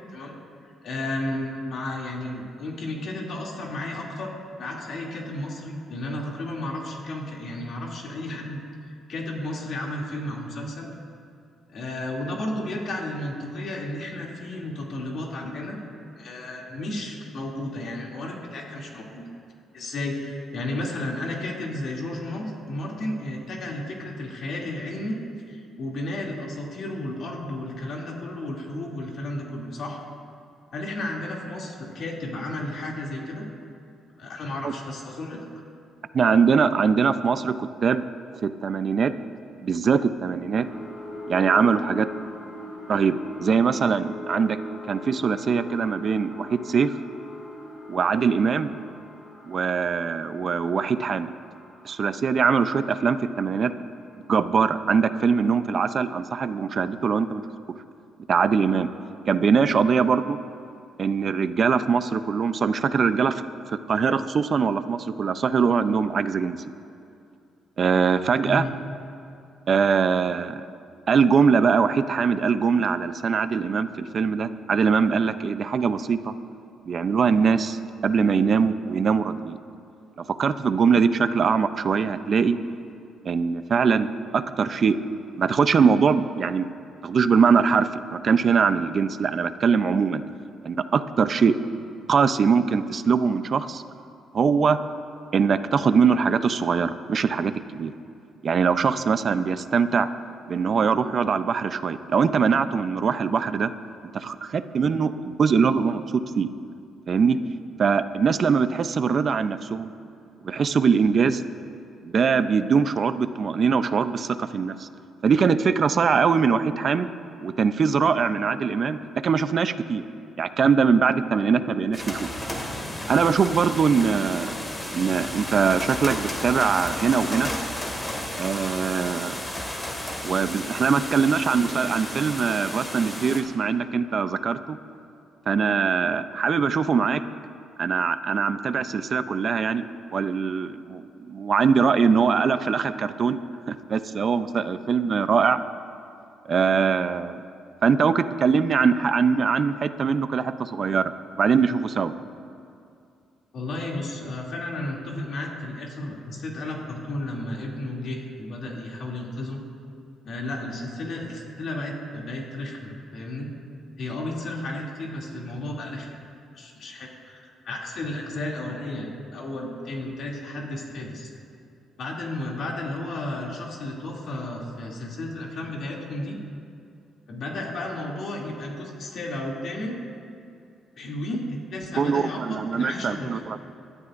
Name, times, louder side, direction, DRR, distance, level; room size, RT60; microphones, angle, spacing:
voice 1, 0.6-10.9 11.7-15.8 16.2-19.3 19.7-25.2 25.5-30.0 30.7-33.5 34.1-35.5 68.4-68.7 153.5-159.6 160.2-163.5 164.0-166.2 166.5-171.3 172.0-176.4 177.3-180.0 181.0-183.4, left 1 dB, 60° left, -2 dB, 2.7 m, -33 dB
voice 2, 36.1-38.1 38.4-39.2 39.6-40.7 41.3-42.1 42.9-44.6 44.9-47.0 47.9-48.7 49.4-51.3 51.8-53.7 54.3-57.4 58.3-58.9 59.3-60.4 61.0-63.4 63.7-66.6 67.8-68.6 69.7-70.7 71.1-76.3 76.9-79.6 80.2-82.6 83.2-85.0 85.4-86.7 87.0-90.2 90.6-91.5 92.1-93.8 94.3-94.8 95.3-97.5 97.8-97.9 98.4-100.1 100.5-103.7 104.1-106.5 107.1-107.4 107.8-109.9 110.4-111.4 112.0-114.9 115.2-117.1 117.4-120.1 120.4-122.2 123.1-124.5 124.9-127.5 128.4-129.3 130.2-134.8 135.5-137.2 137.8-139.8 140.1-143.4 143.7-145.6 146.5-147.4 147.8-152.1 182.0-183.6, right 6 dB, 50° right, 11 dB, 0.6 m, -22 dB
sound 1, 40.5-53.7 54.2-54.3, left 1 dB, 40° left, 2.6 m, -41 dB
sound 2, 121.9-133.4, left 1 dB, 20° left, 2.3 m, -33 dB
25.5 x 12.5 x 2.6 m, 2.5 s
cardioid pair, 90°, 0 cm